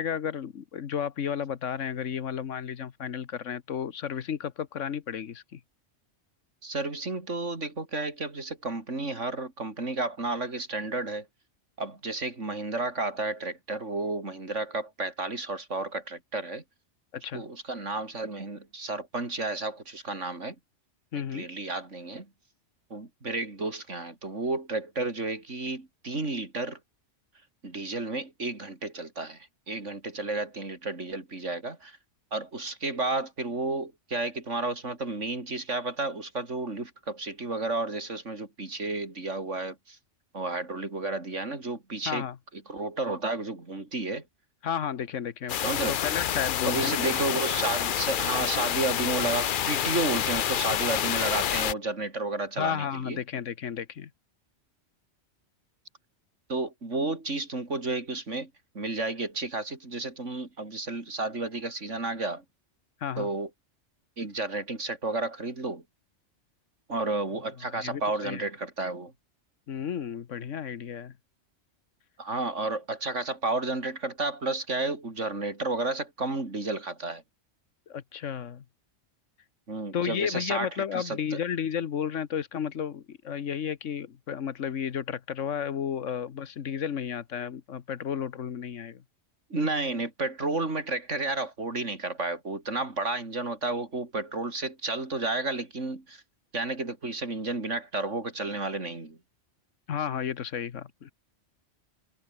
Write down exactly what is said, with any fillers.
अगर जो आप ये वाला बता रहे हैं, अगर ये वाला मान लीजिए हम फाइनल कर रहे हैं, तो सर्विसिंग कब कब करानी पड़ेगी इसकी? सर्विसिंग तो देखो क्या है कि अब जैसे कंपनी, हर कंपनी का अपना अलग स्टैंडर्ड है। अब जैसे एक महिंद्रा का आता है ट्रैक्टर, वो महिंद्रा का पैंतालीस हॉर्स पावर का ट्रैक्टर है। अच्छा। उसको उसका नाम शायद महिंद्रा सरपंच या ऐसा कुछ उसका नाम है, हम्म हम्म। क्लियरली याद नहीं है। वो मेरे एक दोस्त के यहाँ है, तो वो ट्रैक्टर जो है कि तीन लीटर डीजल में एक घंटे चलता है। एक घंटे चलेगा, तीन लीटर डीजल पी जाएगा। और उसके बाद फिर वो क्या है कि तुम्हारा उसमें मतलब मेन चीज क्या है पता है, उसका जो लिफ्ट कैपेसिटी वगैरह, और जैसे उसमें जो पीछे दिया हुआ है वो हाइड्रोलिक वगैरह दिया है ना, जो हाँ पीछे हाँ एक रोटर होता है जो घूमती है। हाँ हाँ, देखे देखे, समझ रहे हो? प्रोपेलर शायद कभी बोलते हैं से उसको। देखो वो शादी से, हाँ शादी वादी में लगा, पीटीओ बोलते हैं उसको, शादी वादी में लगाते हैं वो जनरेटर वगैरह हाँ चलाने हाँ के हाँ, लिए। देखे देखे देखे। तो वो चीज तुमको जो है कि उसमें मिल जाएगी अच्छी खासी। तो जैसे तुम, अब जैसे शादी वादी का सीजन आ गया, हाँ तो हाँ। एक जनरेटिंग सेट वगैरह खरीद लो, और वो अच्छा हाँ, ये खासा भी तो पावर सही है। जनरेट करता है वो। हम्म, बढ़िया आइडिया है। हाँ, और अच्छा खासा पावर जनरेट करता है, प्लस क्या है वो जनरेटर वगैरह से कम डीजल खाता है। अच्छा, हम्म तो कि अब ये जैसे भैया साठ मतलब लीटर आप सत्तर। डीजल डीजल बोल रहे हैं, तो इसका मतलब अ, यही है कि प- मतलब ये जो ट्रैक्टर हुआ है वो अ, बस डीजल में ही आता है, अ, पेट्रोल वट्रोल में नहीं आएगा? नहीं नहीं, पेट्रोल में ट्रैक्टर यार अफोर्ड ही नहीं कर पाएगा। वो उतना बड़ा इंजन होता है वो, वो पेट्रोल से चल तो जाएगा, लेकिन क्या है ना कि देखो ये सब इंजन बिना टर्बो के चलने वाले नहीं है। हाँ हाँ, ये तो सही कहा आपने।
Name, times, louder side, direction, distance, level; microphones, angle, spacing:
voice 1, 0.0-5.6 17.1-17.4 21.1-21.4 42.1-42.4 44.6-45.6 45.8-47.0 52.6-54.1 63.0-63.3 67.7-68.4 69.7-71.1 77.9-78.6 79.9-89.0 99.9-101.1, left 8 dB, 90° left, 1.5 m, -33 dB
voice 2, 6.6-11.3 11.8-16.6 17.3-20.6 21.1-22.3 22.9-26.8 27.6-32.0 32.3-40.0 40.3-42.2 42.5-44.3 45.6-46.0 46.6-53.2 56.5-62.4 63.2-63.5 64.2-65.8 66.9-69.1 72.2-77.2 79.7-81.4 89.5-96.2 96.5-99.2, right 2 dB, 80° right, 4.2 m, -32 dB
sound 1, 45.5-51.7, left 10 dB, 55° left, 0.6 m, -28 dB
omnidirectional pair, 1.2 m